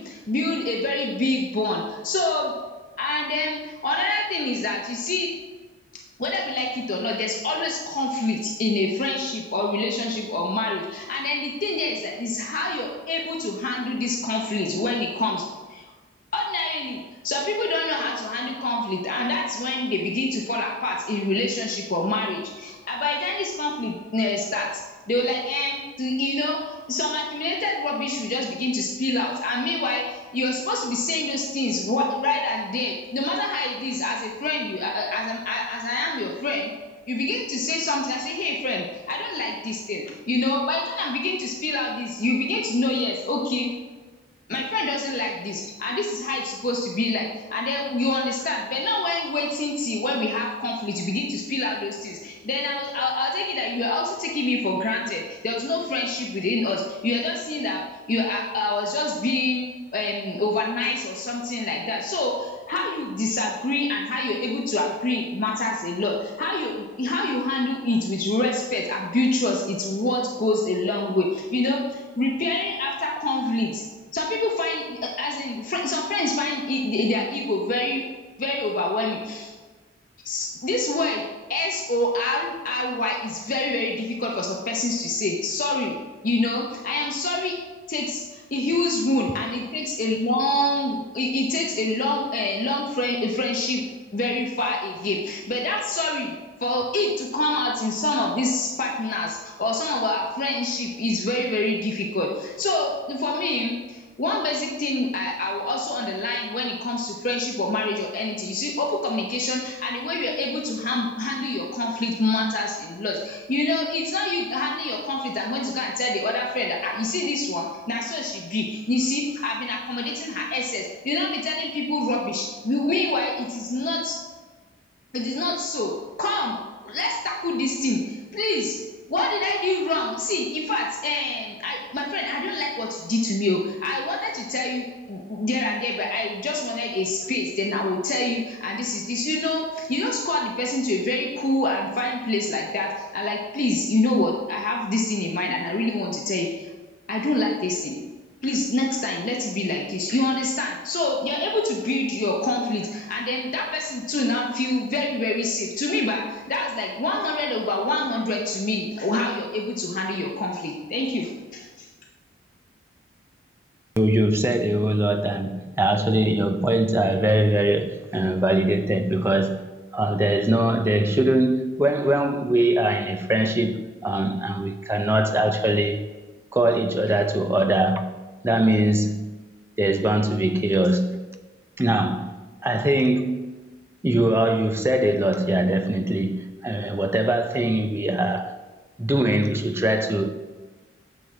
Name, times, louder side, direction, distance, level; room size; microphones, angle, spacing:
voice 1, 0.0-2.5 3.0-5.3 6.2-15.8 16.3-17.0 17.2-24.8 25.1-36.7 37.1-43.7 44.5-57.8 58.1-59.7 59.9-73.8 74.1-78.0 78.4-79.5 80.2-81.2 81.5-85.9 86.2-87.5 87.9-96.3 96.6-124.2 125.1-125.9 126.2-126.6 126.8-128.8 129.1-146.7 147.1-148.0 148.4-161.9, left 2 dB, 45° left, 0.7 m, -26 dB
voice 2, 164.0-176.1 176.5-178.1 178.4-179.3 179.8-181.2 181.8-182.3 182.6-183.5 184.0-188.6 189.0-190.3, right 1 dB, 15° right, 0.4 m, -22 dB
9.5 x 7.2 x 3.2 m
head